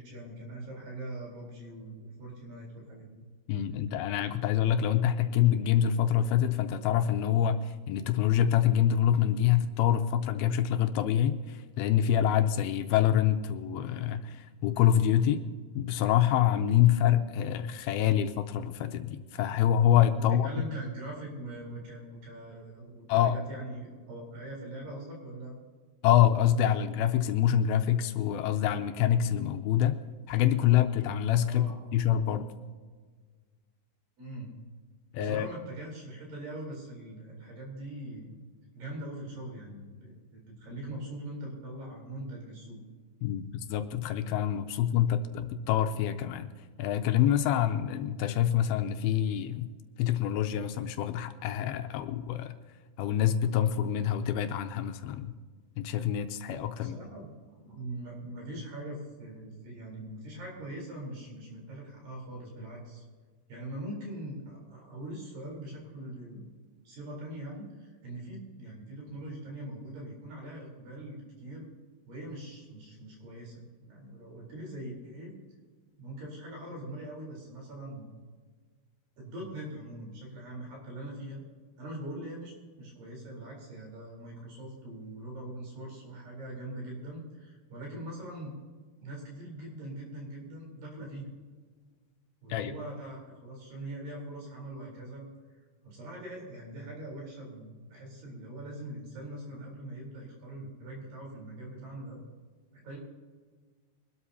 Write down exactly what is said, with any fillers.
يعني كان اخر حاجه بابجي وفورتنايت والحاجات دي. مم. انت انا كنت عايز اقول لك، لو انت احتكيت بالجيمز الفتره اللي فاتت، فانت هتعرف ان هو ان التكنولوجيا بتاعت الجيم ديفلوبمنت دي هتتطور الفتره الجايه بشكل غير طبيعي. لان في العاب زي فالورنت و وكول اوف ديوتي بصراحه عاملين فرق آه، خيالي الفتره اللي فاتت دي، فهو هو هيتطور. بتتكلم كجرافيك و- وك وك وكحاجات اه يعني واقعيه في اللعبه قصدك ولا؟ اه قصدي على الجرافيكس، الموشن جرافيكس، وقصدي على الميكانيكس اللي موجوده. الحاجات دي كلها بتتعمل لها سكريبت اه. سي شارب برضه. امم بصراحه ما اتجهتش للحته دي قوي، بس ال- الحاجات دي جامده قوي في الشغل، يعني ب- بتخليك مبسوط وانت بتطلع منتج للسوق. بالظبط، بتخليك فعلا مبسوط وانت بت- بتطور فيها كمان. آه، كلمني مثلا عن، انت شايف مثلا ان في في تكنولوجيا مثلا مش واخده حقها، او او الناس بتنفر منها وتبعد عنها مثلا، انت شايف ان هي تستحق اكتر من كده؟ الصراحة ما فيش حاجة في, في يعني ما فيش حاجة كويسة مش مش متاخد حقها خالص، بالعكس. يعني أنا ممكن أ- أ- أقول السؤال بشكل صيغة تانية، يعني إن في يعني في تكنولوجيا تانية موجودة بيكون عليها إقبال كتير، وهي مش مش مش كويسة. يعني ولو قلت لي زي إيه، ممكن مفيش حاجة حاضرة في دماغي قوي، بس مثلا الدوت نت عموما بشكل عام، حتى اللي انا فيها، انا مش بقول ان هي مش مش كويسه، بالعكس هي ده مايكروسوفت ولغه اوبن سورس وحاجه جامده جدا. ولكن مثلا ناس كتير جدا جدا جدا داخله فيها، واللي ايوه. هو خلاص عشان هي ليها فرص عمل وهكذا. فبصراحه دي يعني دي حاجه وحشه. بحس اللي هو لازم الانسان مثلا قبل ما يبدا يختار التراك بتاعه في المجال بتاعنا ده، محتاج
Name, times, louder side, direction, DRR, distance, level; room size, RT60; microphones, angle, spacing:
voice 1, 0.0-3.2 16.9-17.0 20.3-25.5 31.5-31.9 34.2-34.5 35.2-38.4 38.7-42.8 56.8-63.0 63.5-66.5 66.9-71.7 72.1-75.3 76.0-78.1 79.2-81.4 81.8-88.5 89.0-91.2 92.4-95.3 95.8-102.2 102.7-103.0, right 1 dB, 60° right, -2 dB, 5.7 m, -42 dB
voice 2, 3.5-15.5 15.7-20.5 23.1-23.4 26.0-30.0 30.3-32.5 35.1-35.5 43.2-46.5 46.8-49.7 50.0-52.6 53.0-55.3 55.8-57.0 92.5-92.7, left 10 dB, 80° left, 7 dB, 2.5 m, -26 dB
23.5 x 12.5 x 2.9 m, 1.5 s
omnidirectional pair, 4.6 m